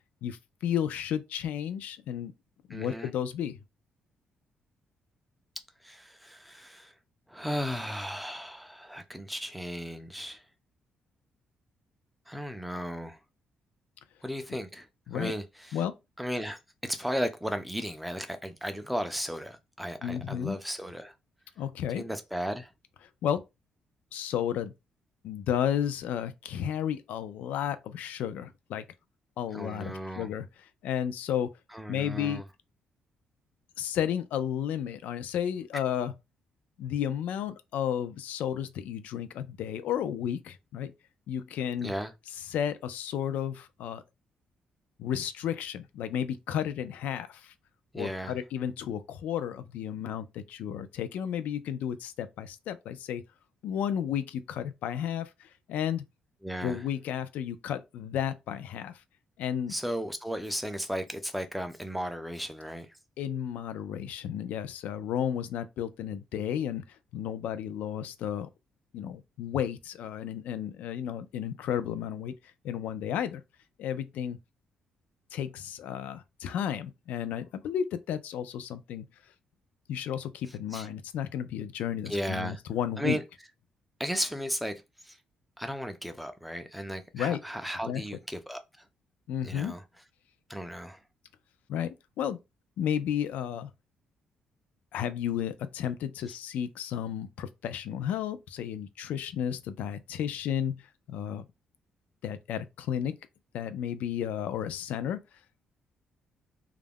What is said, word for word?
you feel should change, and what could Mhm. those be? That can change. I don't know. What do you think? I Right. mean Well, I mean, it's probably, like, what I'm eating, right? Like, I I I drink a lot of soda. I I I mhm, love soda. Do you okay. think that's bad? Well, soda does uh, carry a lot of sugar, like a Oh, lot of no. sugar. And so Oh, maybe no. setting a limit on it, say uh, the amount of sodas that you drink a day or a week, right? You can Yeah. set a sort of uh, restriction, like maybe cut it in half or cut Yeah. it even to a quarter of the amount that you are taking, or maybe you can do it step by step. Like say one week you cut it by half, and the Yeah. week after you cut that by half, and So so what you're saying is, like it's like, um, in moderation, right? in moderation. Yes, uh, Rome was not built in a day, and nobody lost, uh, you know, weight uh, and and uh, you know an incredible amount of weight in one day either. Everything takes uh, time, and I, I believe that that's also something you should also keep in mind. It's not going to be a journey that's going to Yeah. last one I mean, week. I guess for me, it's like, I don't wanna give up, right? And, like, how Right. how how do you Exactly. give up, you Hmm. know? I don't know. Right. Well, maybe uh, have you uh, attempted to seek some professional help, say a nutritionist, a dietitian, uh, that at a clinic that maybe uh, or a center?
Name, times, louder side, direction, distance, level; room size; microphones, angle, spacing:
voice 1, 0.2-2.3 2.7-3.6 15.1-15.3 15.7-16.0 20.0-20.6 21.6-22.0 23.2-23.4 24.1-24.7 25.2-28.8 29.4-31.5 31.9-32.4 33.8-36.1 36.8-40.9 41.3-41.9 42.4-44.0 45.0-47.5 47.9-53.2 53.6-56.0 56.6-59.0 59.4-59.7 63.2-68.5 68.9-72.4 72.6-73.4 73.8-74.4 75.3-79.1 79.9-83.2 87.1-87.4 87.9-88.0 89.3-89.7 91.7-92.4 92.8-93.7 94.9-101.5 102.2-103.2 103.5-105.2, left 9 dB, 80° left, 0.4 m, -33 dB
voice 2, 2.7-3.1 5.8-6.9 7.3-10.4 12.3-13.2 14.2-14.9 15.1-15.8 16.2-21.1 22.0-22.7 29.5-30.3 31.7-32.4 41.8-42.1 47.9-48.4 56.4-56.8 59.7-62.9 80.7-80.9 82.1-82.6 83.0-83.2 84.0-85.2 85.6-88.6 89.4-89.8 90.5-91.0, equal, ahead, 0.4 m, -35 dB
2.3 x 2.1 x 3.4 m
cardioid pair, 150°, 3 cm